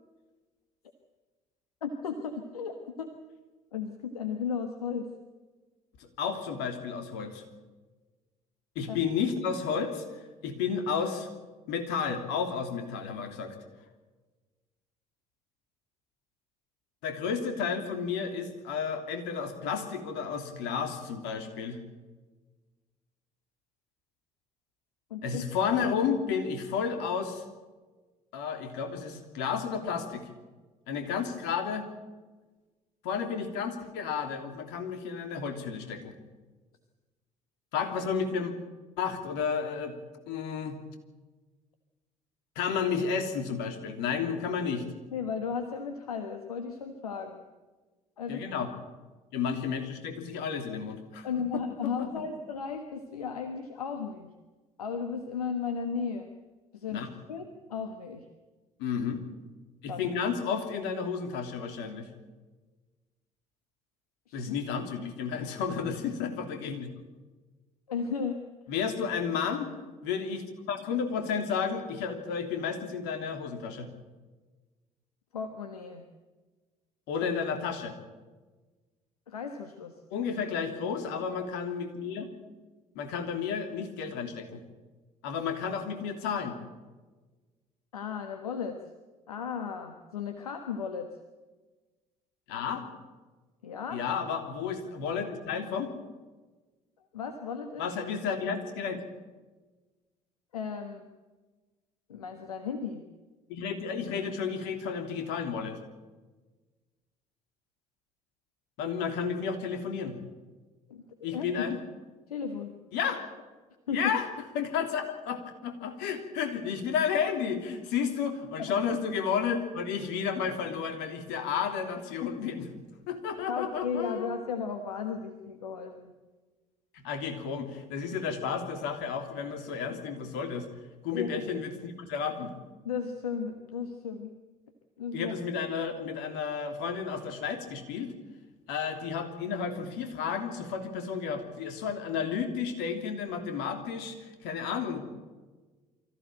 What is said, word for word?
Und es gibt eine Villa aus Holz. Auch zum Beispiel aus Holz. Ich bin nicht aus Holz, ich bin aus Metall, auch aus Metall, haben wir gesagt. Der größte Teil von mir ist äh, entweder aus Plastik oder aus Glas zum Beispiel. Und es ist vorne rum, bin ich voll aus, äh, ich glaube es ist Glas oder Plastik. Eine ganz gerade, vorne bin ich ganz gerade und man kann mich in eine Holzhülle stecken. Fragt, was man mit mir macht oder äh, mh, kann man mich essen zum Beispiel? Nein, kann man nicht. Nee, weil du hast ja Metall, das wollte ich schon fragen. Also, ja, genau. Ja, manche Menschen stecken sich alles in den Mund. Und im Haushaltsbereich bist du ja eigentlich auch nicht. Aber du bist immer in meiner Nähe. Bist du in der Schule? Auch nicht. Mhm. Ich bin ganz oft in deiner Hosentasche wahrscheinlich. Das ist nicht anzüglich gemeint, sondern das ist einfach der Gegenstand. Wärst du ein Mann, würde ich fast hundert Prozent sagen, ich, hab, ich bin meistens in deiner Hosentasche. Portemonnaie. Oder in deiner Tasche. Reißverschluss. Ungefähr gleich groß, aber man kann mit mir, man kann bei mir nicht Geld reinstecken. Aber man kann auch mit mir zahlen. Ah, eine Wallet. Ah, so eine Kartenwallet. Ja. Ja? Ja, aber wo ist Wallet Teil von? Was? Wallet ist? Was, wie, ist das, wie heißt das Gerät? Ähm, meinst du dein Handy? Ich rede, ich rede, Entschuldigung, ich rede von einem digitalen Wallet. Man, man kann mit mir auch telefonieren. Ich bin ein... Telefon. Ja! Ja! Ganz einfach. Ich bin ein Handy. Siehst du? Und schon hast du gewonnen und ich wieder mal verloren, weil ich der A der Nation bin. Okay, ja, du hast ja aber auch wahnsinnig viel geholfen. Ah, geh, komm. Das ist ja der Spaß der Sache, auch wenn man es so ernst nimmt. Was soll das? Gummibärchen wird es niemals erraten. Das stimmt, das stimmt. Das ich habe das mit einer, mit einer Freundin aus der Schweiz gespielt. Äh, die hat innerhalb von vier Fragen sofort die Person gehabt. Die ist so ein analytisch denkende, mathematisch, keine Ahnung.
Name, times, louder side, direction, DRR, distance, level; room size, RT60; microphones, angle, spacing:
voice 1, 1.8-3.1 3.7-5.1 8.9-9.0 25.1-25.4 45.1-47.4 48.2-48.5 51.2-54.3 54.8-56.3 56.7-58.3 59.9-60.0 64.3-64.5 67.9-68.4 75.3-76.0 79.3-79.9 87.9-88.8 89.3-91.1 93.6-94.1 97.1-97.9 100.5-101.0 102.1-103.0 110.9-111.7 112.3-112.7 113.9-114.1 123.5-126.1 131.1-131.4 132.8-134.3 135.0-135.3, left 6 dB, 85° left, 6 dB, 1.3 m, -35 dB
voice 2, 6.2-7.4 8.7-10.0 10.4-11.3 11.7-13.6 17.0-21.8 25.2-27.4 28.3-30.3 30.9-31.9 33.0-36.1 37.7-38.5 39.0-39.9 40.3-40.8 42.5-44.8 48.3-48.7 49.3-51.3 51.8-52.1 56.9-57.1 58.8-59.3 59.8-62.1 64.3-66.9 68.7-69.7 70.0-73.9 77.1-77.9 80.1-82.3 82.9-84.6 85.2-86.6 92.5-92.8 93.9-95.9 97.8-99.0 103.5-105.8 108.8-110.2 111.2-111.8 112.9-113.2 113.9-114.3 114.5-122.7 123.1-124.3 126.9-130.7 131.0-132.5 135.1-138.1 138.7-145.0, left 6 dB, 70° left, 6 dB, 3.1 m, -32 dB
24.0 x 15.0 x 9.0 m, 1.3 s
hypercardioid pair, 55°, 19 cm